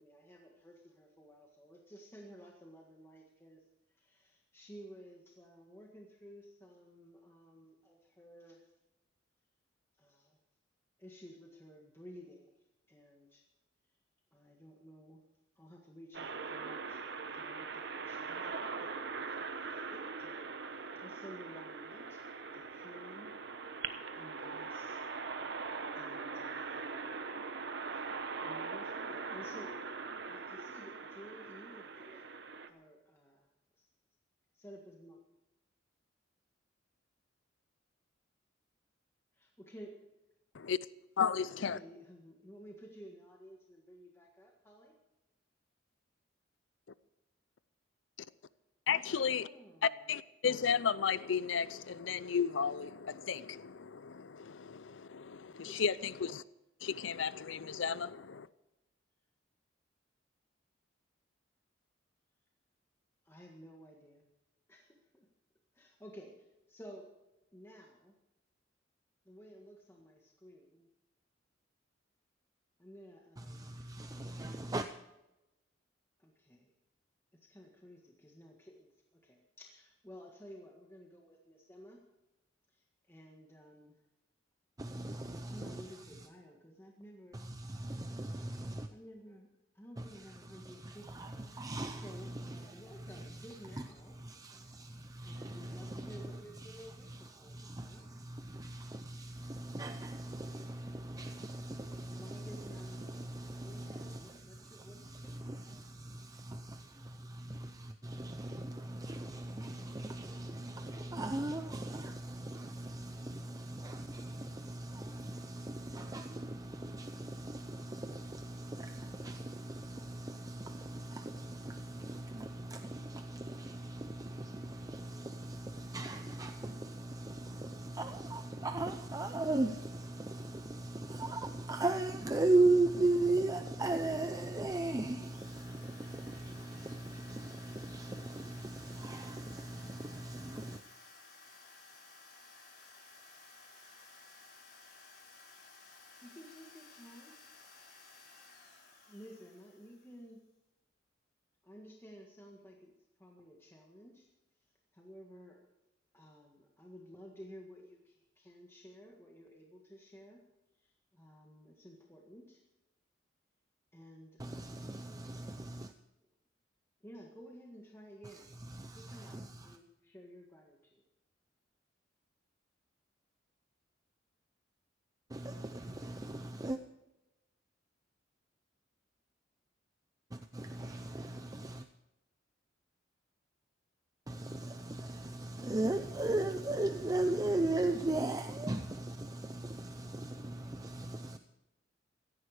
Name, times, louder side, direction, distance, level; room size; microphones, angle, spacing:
voice 1, 0.0-3.6 3.9-8.7 9.9-10.4 11.0-12.6 12.9-13.4 14.3-15.2 15.5-20.4 20.7-22.2 22.5-23.3 24.1-25.0 25.6-26.8 27.9-28.1 28.4-29.7 30.3-32.4 32.7-33.5 33.8-33.9 34.5-35.2 39.4-40.1 41.6-44.9 48.9-49.9 55.5-55.8 63.2-64.2 64.7-65.3 65.7-67.1 67.5-68.1 69.2-70.9 72.8-73.8 76.2-76.7 77.3-78.9 79.2-82.0 82.7-83.9 85.5-87.4 88.9-89.5 89.7-91.5 92.0-94.2 95.2-98.1 102.0-105.4 105.7-105.8 146.2-147.3 149.1-150.4 151.6-152.9 153.2-154.3 154.9-155.6 156.1-160.4 160.7-162.6 163.9-164.9 167.0-168.5 168.9-171.0, equal, 15° left, 1.7 m, -54 dB
sound 1, 16.1-32.7, right 4 dB, 65° right, 1.1 m, -41 dB
voice 2, 41.2-41.8 48.9-49.5 49.8-56.4 56.8-58.5, left 6 dB, 75° left, 0.5 m, -34 dB
voice 3, 73.4-74.9 84.8-86.3 87.3-88.9 90.0-93.4 94.2-140.8 164.4-165.9 168.2-169.8 175.3-176.8 180.3-181.9 184.3-191.4, right 2 dB, 20° right, 0.6 m, -37 dB
Drill, 135.1-150.3, left 3 dB, 55° left, 5.0 m, -57 dB
16.5 x 14.5 x 5.0 m
head